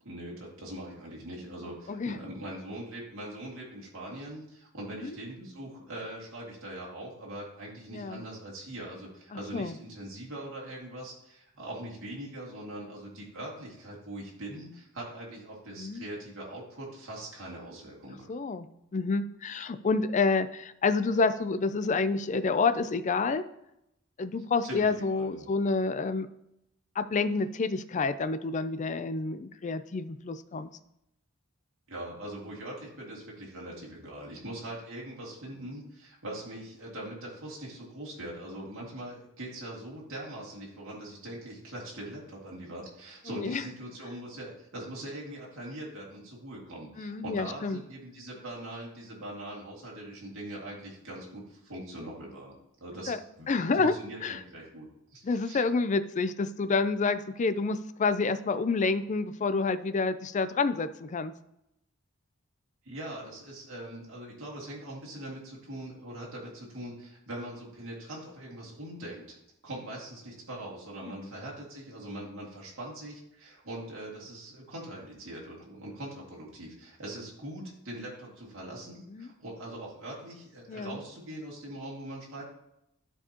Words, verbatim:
Ne, da das mache ich eigentlich nicht. Also, Okay. m mein Sohn lebt mein Sohn lebt in Spanien und wenn ich Mhm. den besuche, äh, schreibe ich da ja auch, aber eigentlich nicht Ja. anders als hier. Also Ach also nicht so. intensiver oder irgendwas, auch nicht weniger, sondern also die Örtlichkeit, wo ich bin, hat eigentlich auf das Mhm. kreative Output fast keine Ach Auswirkung. so. Mhm. Und, äh, also du sagst, du das ist eigentlich äh, der Ort ist egal. Äh, du brauchst eher Ziemlich egal, so ja. so 'ne, ähm, ablenkende Tätigkeit, damit du dann wieder in kreativen Fluss kommst. Ja, also wo ich örtlich bin, ist wirklich relativ egal. Ich muss halt irgendwas finden, was mich äh, damit der Frust nicht so groß wird. Also manchmal geht's ja so dermaßen nicht voran, dass ich denke, ich klatsche den Laptop an die Wand. Oh So, und je. diese Situation muss ja das muss ja irgendwie applaniert werden und zur Ruhe kommen. Mhm, Und ja, da stimmt. sind eben diese banalen diese banalen haushalterischen Dinge eigentlich ganz gut funktionabelbar. Also Das ist das ja w funktioniert eigentlich recht gut. das ist ja irgendwie witzig, dass du dann sagst: „Okay, du musst es quasi erst mal umlenken, bevor du halt wieder dich da dran setzen kannst.“ Ja, das ist, ähm also ich glaube, es hängt auch 'n bisschen damit zu tun oder hat damit zu tun, wenn man so penetrant auf irgendwas rumdenkt, kommt meistens nichts bei raus, sondern man Mhm. verhärtet sich, also man man verspannt sich und, äh, das ist kontraindiziert und und kontraproduktiv. Es ist gut, den Laptop zu verlassen, Mhm. o also auch örtlich, äh, Ja. rauszugehen aus dem Raum, wo man schreibt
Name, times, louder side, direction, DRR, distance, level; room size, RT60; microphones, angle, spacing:
voice 1, 0.0-18.3 24.6-25.5 31.9-54.9 55.1-55.7 62.8-69.4 69.6-82.4, right 1 dB, 65° right, -5 dB, 2.3 m, -42 dB
voice 2, 7.9-8.2 9.5-9.7 15.7-16.0 18.3-18.7 18.9-23.4 24.2-26.3 27.0-30.7 43.3-43.6 47.0-47.8 53.1-53.2 53.5-53.9 54.2-54.4 55.2-61.3 71.1-71.3 79.1-79.3 80.7-81.0, left 4 dB, 35° left, 12 dB, 0.4 m, -28 dB
12.0 x 4.6 x 2.9 m, 0.81 s
head